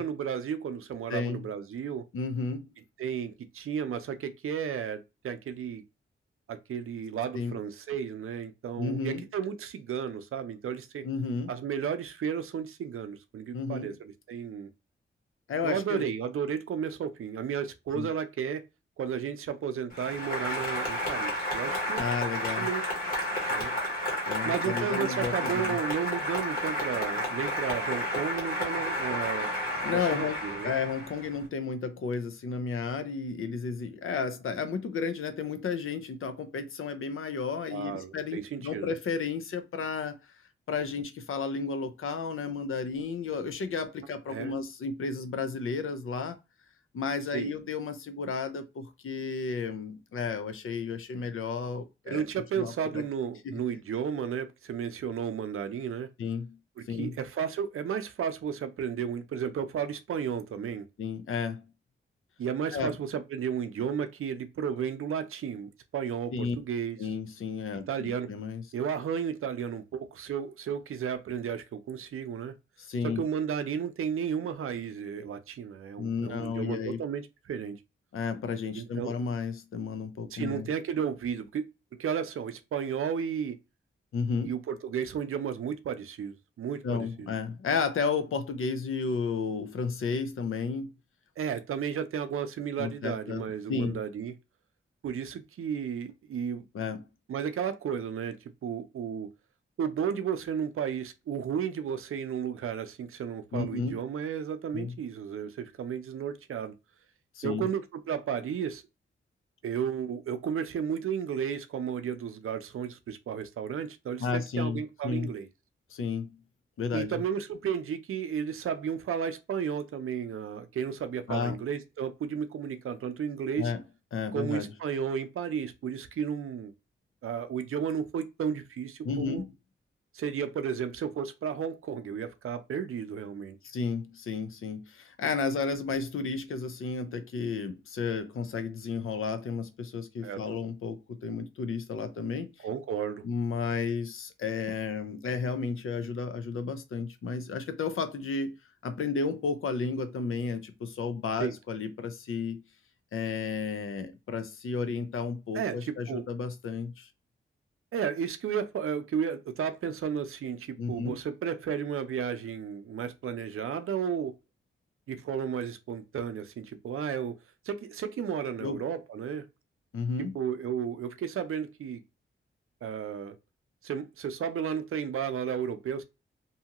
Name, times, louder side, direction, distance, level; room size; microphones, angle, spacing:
voice 1, 0.0-2.1 3.0-5.8 6.5-11.1 11.5-13.9 14.3-14.7 15.6-18.6 19.0-22.0 22.6-22.9 23.5-23.7 24.4-29.5 29.9-30.7 37.7-38.9 44.3-44.5 47.3-47.5 52.1-56.1 56.8-60.9 62.4-67.0 67.9-68.3 68.7-72.5 73.0-77.8 78.7-79.1 80.3-81.7 81.9-83.6 84.4-87.3 91.4-94.3 95.0-96.6 97.3-98.4 98.6-99.3 99.8-106.7 107.4-108.8 109.6-115.5 116.9-123.7 124.3-126.7 127.2-129.4 130.1-133.6 140.2-140.4 142.6-143.2 151.4-151.5 155.5-156.2 157.9-164.3 165.1-167.4 167.7-169.5 170.3-172.0 172.8-173.4 173.8-176.0, right 8 dB, 85° right, 0.5 m, -33 dB
voice 2, 1.1-1.4 2.1-2.7 7.3-7.6 8.8-9.2 11.0-11.5 13.5-14.0 15.5-16.1 17.9-18.1 22.0-22.7 24.3-25.8 29.8-30.4 30.6-40.2 40.7-46.4 46.9-52.2 52.5-53.0 53.4-53.5 56.2-56.6 56.9-57.2 61.0-61.6 62.7-62.9 66.3-66.6 67.0-68.6 72.8-73.2 76.0-77.0 78.1-80.7 84.1-84.5 86.8-90.9 92.8-93.4 93.7-94.0 96.7-97.0 103.5-104.0 104.7-105.0 107.3-107.7 114.2-115.3 115.9-116.3 116.8-117.1 121.3-121.6 123.6-123.8 124.1-124.7 129.0-129.5 133.6-142.7 143.2-148.6 148.8-152.6 153.1-157.1 160.8-161.2 168.6-168.8 169.9-170.3, left 5 dB, 80° left, 0.5 m, -32 dB
Applause, 19.9-31.4, left 1 dB, 45° left, 1.1 m, -31 dB
2.7 x 2.3 x 2.8 m
wide cardioid pair, 180°, 21 cm